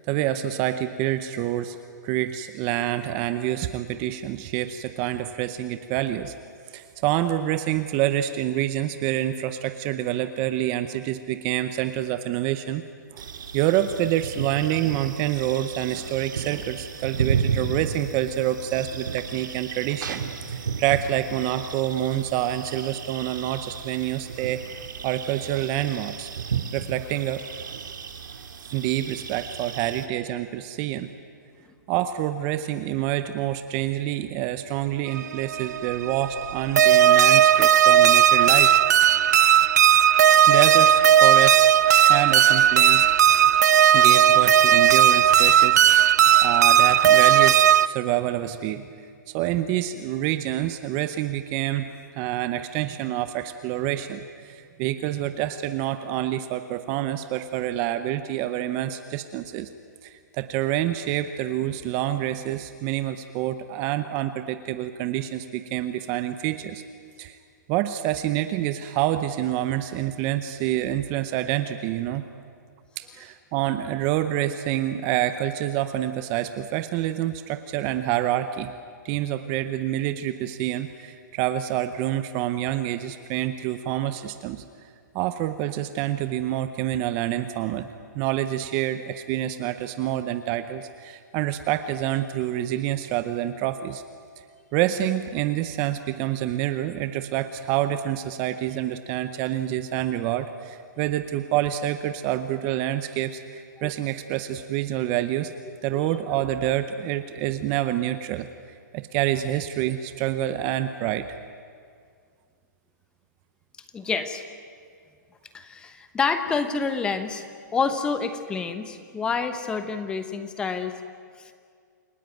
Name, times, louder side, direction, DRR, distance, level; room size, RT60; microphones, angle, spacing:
voice 1, 0.1-1.8 2.0-6.3 6.7-12.8 13.1-13.2 13.5-20.2 20.5-24.6 25.0-26.3 26.7-27.5 28.7-31.1 31.9-38.8 40.5-41.6 42.1-43.1 43.9-48.8 49.3-59.7 60.0-66.8 67.2-67.4 67.7-72.3 73.0-78.7 79.0-84.6 85.1-87.9 88.1-94.0 94.7-105.5 105.8-108.5 108.9-111.3, right 13 dB, 25° right, 11 dB, 0.7 m, -27 dB
sound 1, 13.2-30.1, right 6 dB, 85° right, 2.3 m, -33 dB
sound 2, 35.2-47.9, right 10 dB, 60° right, 0.5 m, -16 dB
voice 2, 113.9-114.4 115.5-117.4 117.7-120.9 121.4-121.5, left 5 dB, 10° left, 9 dB, 1.0 m, -28 dB
28.5 x 17.5 x 9.2 m, 2.2 s
hypercardioid pair, 165°, 10 cm